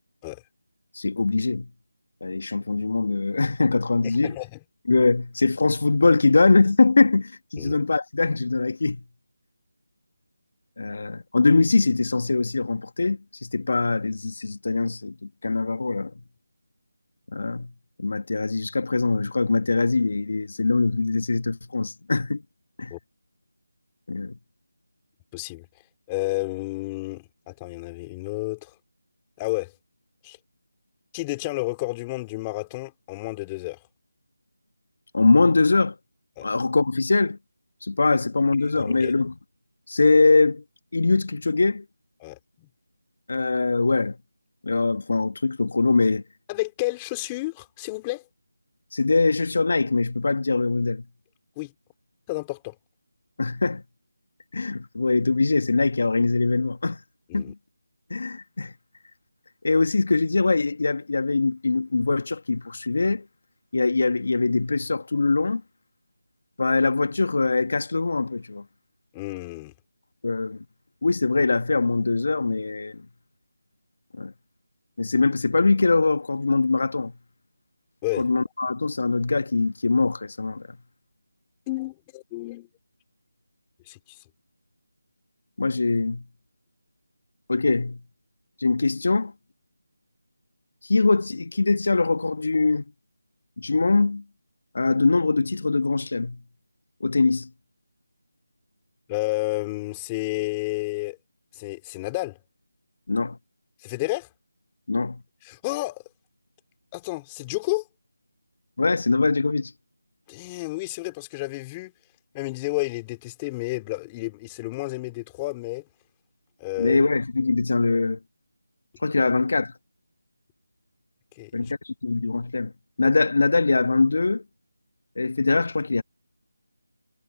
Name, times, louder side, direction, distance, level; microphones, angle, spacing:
voice 1, 0.9-1.7 2.2-4.4 4.9-9.0 10.8-16.1 17.3-17.7 18.0-22.4 22.8-22.9 24.1-24.4 35.1-35.9 36.4-37.4 37.8-39.3 39.9-40.6 40.9-41.8 43.3-44.2 44.6-46.2 48.9-51.0 53.4-53.8 54.5-57.0 57.3-57.6 58.1-58.7 59.6-63.3 63.7-65.6 66.6-68.6 70.2-70.6 71.0-73.1 74.2-74.3 75.0-77.1 78.2-80.7 85.6-86.2 87.5-88.0 88.6-89.3 90.8-92.8 93.6-94.2 94.7-96.4 97.0-97.5 103.1-103.4 104.9-105.2 108.8-109.7 116.8-118.2 119.0-119.7 121.5-122.7 123.0-124.4 125.2-126.0, left 3 dB, 55° left, 1.5 m, -22 dB
voice 2, 4.2-4.6 7.6-7.7 22.9-23.0 25.3-25.7 26.1-28.7 29.4-29.7 30.2-30.4 31.1-33.8 36.4-36.5 38.6-39.1 42.2-42.7 46.5-48.2 51.6-51.7 52.3-52.8 57.3-57.5 69.1-69.7 78.0-78.3 81.7-82.7 83.9-84.2 99.1-101.2 101.5-102.4 103.8-104.3 105.4-106.0 106.9-107.8 110.3-111.9 112.3-115.8 116.6-117.0 121.4-121.5, left 22 dB, 10° left, 3.8 m, -31 dB
figure-of-eight pair, 170°, 0 cm